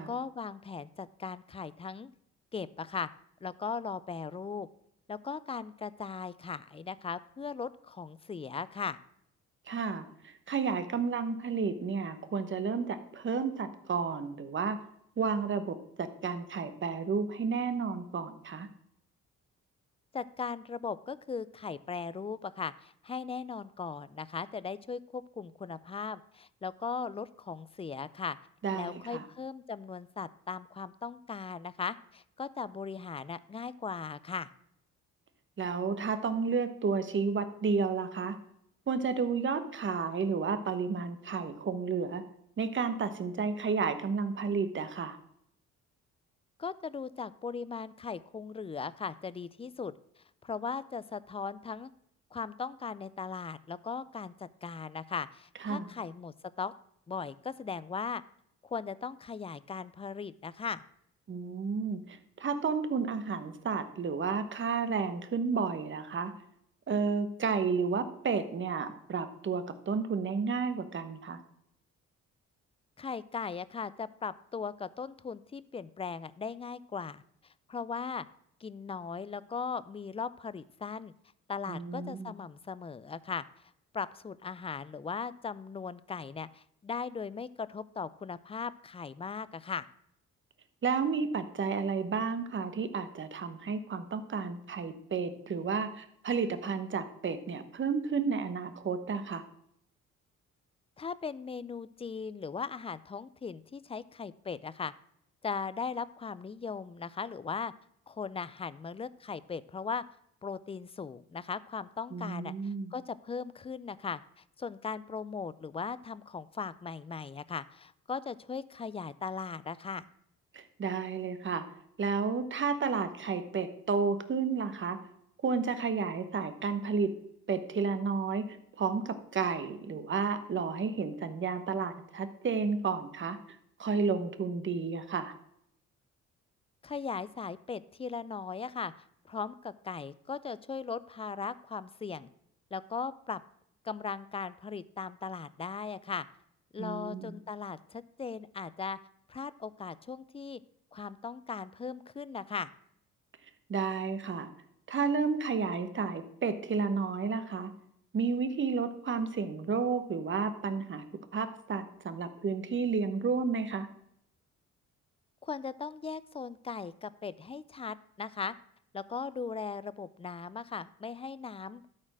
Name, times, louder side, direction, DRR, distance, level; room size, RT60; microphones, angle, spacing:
voice 1, 0.0-2.1 2.5-3.1 3.4-4.7 5.1-9.0 20.1-28.4 28.7-34.5 46.6-49.9 50.4-51.9 52.3-56.7 57.1-58.2 58.6-60.8 73.0-77.2 77.7-78.2 78.6-81.1 81.5-83.4 83.9-89.9 101.0-104.9 105.4-107.7 108.1-110.0 110.4-120.0 136.8-138.9 139.2-142.3 142.7-143.4 143.8-146.3 146.7-149.0 149.3-150.6 150.9-152.7 165.4-168.5 168.9-171.8, left 5 dB, 20° left, 18 dB, 0.4 m, -38 dB
voice 2, 9.7-14.8 15.2-18.7 28.6-29.3 35.6-38.4 38.9-42.2 42.6-45.2 55.6-55.9 61.3-66.3 66.9-71.4 81.7-82.3 90.8-99.4 112.1-112.9 120.5-121.6 122.0-125.0 125.4-127.1 127.5-135.3 146.8-147.4 153.7-154.5 154.9-157.7 158.1-161.1 161.3-163.9, right 5 dB, 40° right, 10 dB, 1.1 m, -32 dB
12.5 x 4.4 x 6.1 m, 0.73 s
cardioid pair, 90°, 30 cm